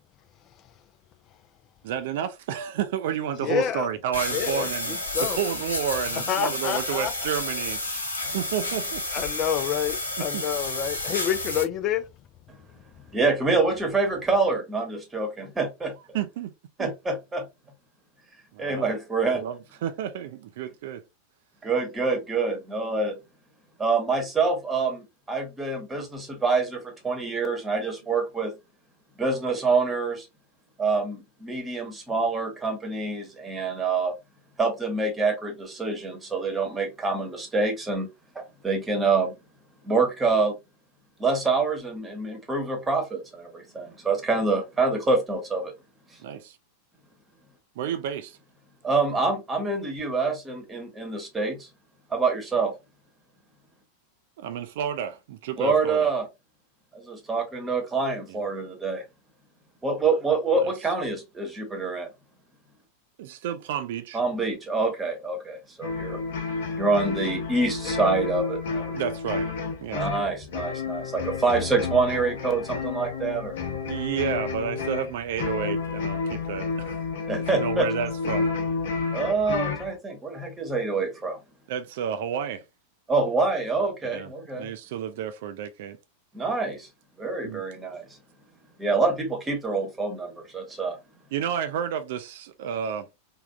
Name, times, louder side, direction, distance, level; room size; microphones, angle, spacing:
voice 1, 1.8-5.0 5.3-8.0 8.3-9.0 10.2-10.4 16.1-16.5 16.8-16.9 18.5-18.9 19.3-21.0 46.2-46.6 47.8-48.4 54.4-56.1 58.3-58.4 60.6-60.7 63.2-64.2 68.9-69.5 69.8-70.0 73.9-77.0 77.3-78.5 81.7-82.6 84.1-86.0 87.4-87.6 91.3-93.1, right 9 dB, 55° right, 0.3 m, -31 dB
voice 2, 3.4-3.9 4.3-5.4 6.1-7.1 9.1-12.1, left 9 dB, 35° left, 0.4 m, -28 dB
sound 1, 4.1-11.6, left 2 dB, 80° left, 1.1 m, -31 dB
voice 3, 13.1-15.9 16.8-17.4 18.6-19.4 21.6-23.2 23.8-28.5 29.2-30.3 30.8-34.1 34.6-38.1 38.3-39.3 39.8-40.5 41.2-45.7 48.8-51.7 52.1-52.7 55.6-56.3 56.9-59.0 59.8-62.1 64.1-66.2 66.8-69.0 69.9-73.6 77.3-77.8 79.1-81.4 83.1-84.7 86.3-86.9 87.2-88.0 88.8-91.0, right 3 dB, 15° right, 1.1 m, -26 dB
sound 2, 65.8-79.9, left 4 dB, 55° left, 0.8 m, -30 dB
3.4 x 2.2 x 2.3 m
figure-of-eight pair, 90°, 0 cm